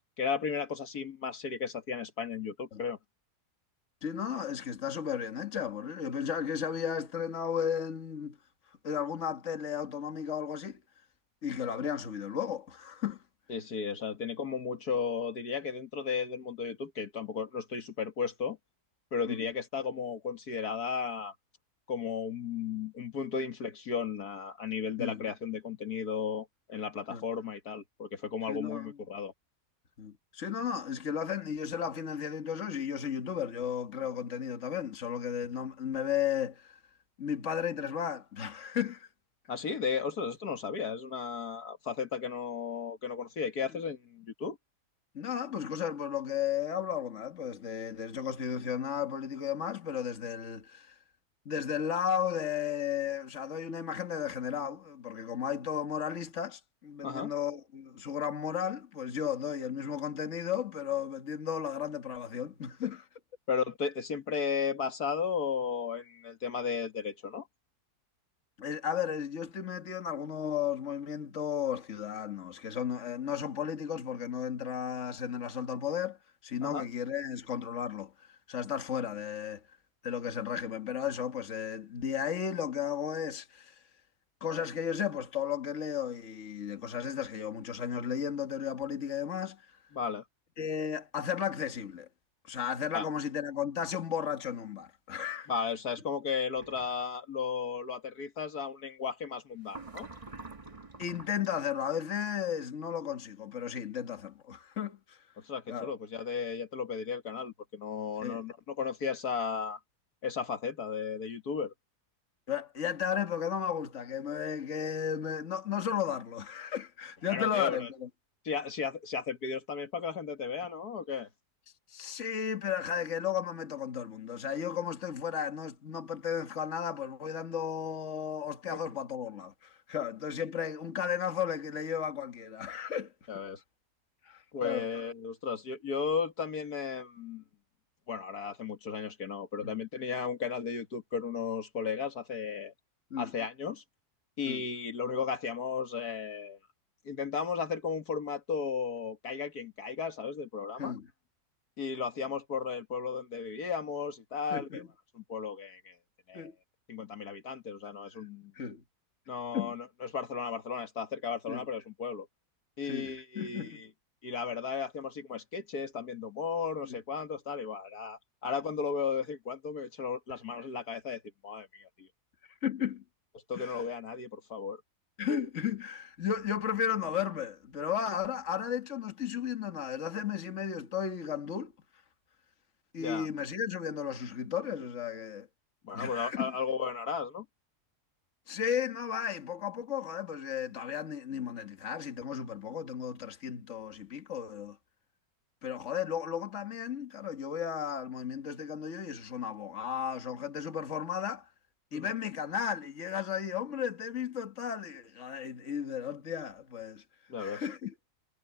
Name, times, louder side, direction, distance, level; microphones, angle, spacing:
voice 1, 0.2-3.0 13.5-18.6 19.1-21.3 21.9-29.3 39.5-44.6 57.0-57.3 63.5-67.4 76.6-76.9 89.9-90.2 92.9-93.1 95.5-100.1 105.4-109.8 110.2-111.7 117.3-117.9 118.5-121.3 128.7-128.8 133.3-133.6 134.5-137.4 138.1-142.7 143.2-143.8 144.4-146.6 147.1-150.9 151.8-154.8 155.1-156.0 156.3-156.5 156.9-158.5 159.3-162.3 162.8-163.9 164.2-172.1 173.5-174.8 183.0-183.3 185.8-187.5 201.9-202.1 207.3-207.6, left 6 dB, 70° left, 2.2 m, -35 dB
voice 2, 4.0-8.4 8.8-10.8 11.4-13.2 19.2-19.4 25.0-25.2 27.1-27.2 28.5-28.9 30.0-36.8 37.2-39.1 45.2-51.0 51.5-63.1 68.6-76.2 76.4-78.1 78.5-79.6 80.0-83.8 84.4-89.7 90.6-92.1 92.4-95.5 101.0-105.2 105.7-105.9 108.2-108.4 112.5-118.1 121.9-133.1 134.2-134.9 139.6-139.8 143.1-143.3 144.5-144.6 150.8-151.1 154.5-154.9 156.3-156.5 158.5-158.8 159.5-159.7 161.5-161.6 162.8-163.8 166.8-167.0 172.5-173.0 173.5-173.8 175.2-181.7 182.9-185.5 185.9-186.5 188.5-194.8 195.6-201.5 201.9-207.0 207.4-207.9, left 8 dB, 50° left, 1.9 m, -34 dB
sound 1, 96.5-97.1 99.7-101.5, right 3 dB, 20° right, 1.7 m, -46 dB
omnidirectional pair, 1.7 m